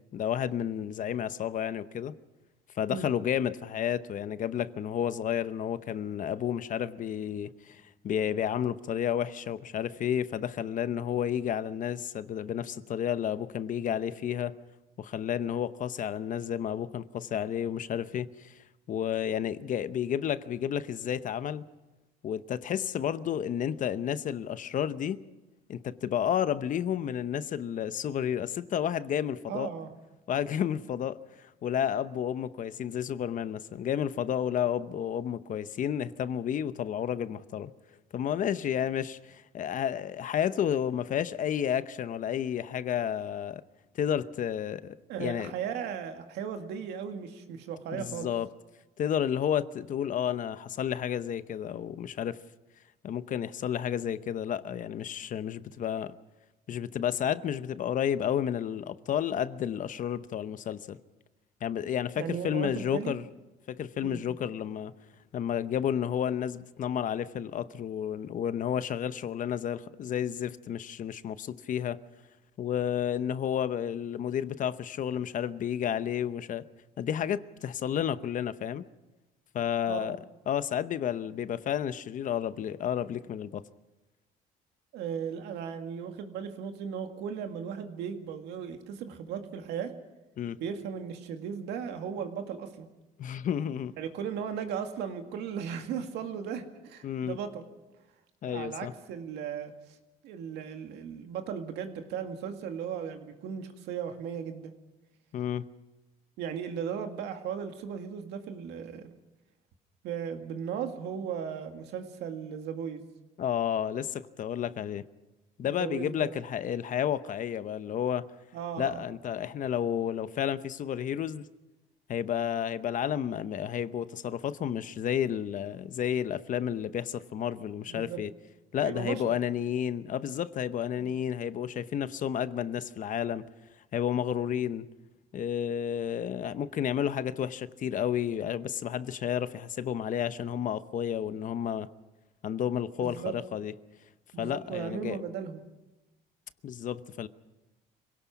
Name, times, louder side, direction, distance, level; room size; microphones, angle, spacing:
voice 1, 0.1-2.1 2.8-14.6 15.0-18.6 18.9-21.7 22.2-25.2 25.7-29.7 30.3-37.7 38.1-43.6 44.0-45.5 47.9-48.5 49.0-52.4 53.0-56.1 56.7-61.0 61.6-63.2 63.7-64.9 65.3-72.0 72.6-76.6 77.0-78.8 79.5-80.2 80.5-83.6 90.4-90.6 93.2-93.9 97.0-97.4 98.4-98.9 105.3-105.7 113.4-115.0 115.6-118.3 118.8-121.5 122.1-128.3 128.7-133.4 133.9-134.9 135.3-141.9 142.4-143.7 144.4-145.2 146.6-147.3, left 9 dB, 50° left, 0.8 m, -31 dB
voice 2, 29.5-29.9 45.1-48.3 62.2-63.1 64.0-64.2 79.9-80.2 84.9-90.0 90.6-92.9 94.0-97.7 98.5-99.7 100.2-104.7 106.4-109.1 110.0-113.1 115.6-116.4 118.5-119.1 127.9-128.2 128.8-129.4 143.0-143.4 144.3-145.6, right 7 dB, 85° right, 2.1 m, -36 dB
25.5 x 17.5 x 6.0 m
cardioid pair, 110°, 17 cm